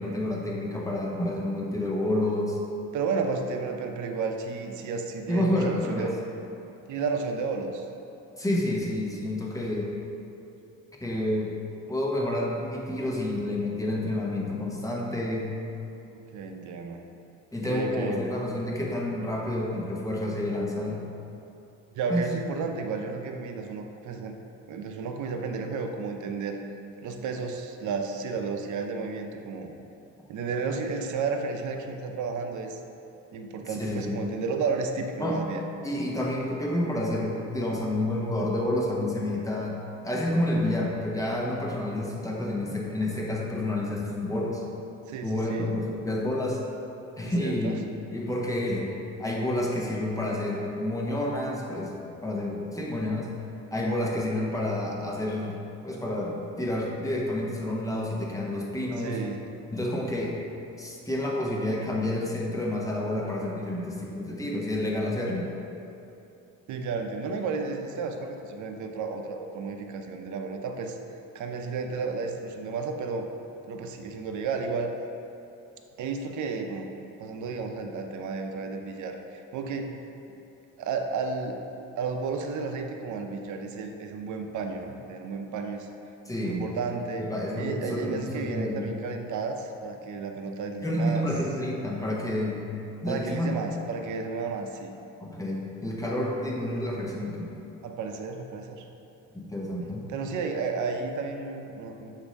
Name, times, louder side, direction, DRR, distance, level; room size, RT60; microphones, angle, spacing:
voice 1, 0.0-2.6 5.3-6.1 8.4-9.9 11.0-11.5 11.9-15.6 17.5-21.1 22.1-22.3 33.7-34.2 35.2-35.4 35.8-39.8 40.0-44.6 45.2-46.6 47.2-48.9 49.2-51.9 52.2-53.3 53.7-55.6 55.8-59.2 59.7-60.4 60.8-65.5 86.3-86.7 87.2-88.9 90.8-93.5 95.2-97.5 99.3-100.0, left 1 dB, 10° left, -3 dB, 1.0 m, -29 dB
voice 2, 2.9-6.1 6.9-7.9 16.1-17.0 17.7-18.3 21.9-24.4 24.7-26.6 27.0-29.7 30.3-32.8 33.3-35.6 45.1-45.7 47.2-47.8 59.0-59.5 66.7-71.0 71.3-73.3 73.7-74.9 76.0-76.9 77.2-80.0 80.8-81.6 82.0-85.9 86.4-87.3 87.5-91.3 93.1-94.9 97.8-98.9 100.1-102.1, right 4 dB, 75° right, 5 dB, 0.6 m, -32 dB
6.8 x 2.8 x 5.1 m, 2.8 s
cardioid pair, 90°, 30 cm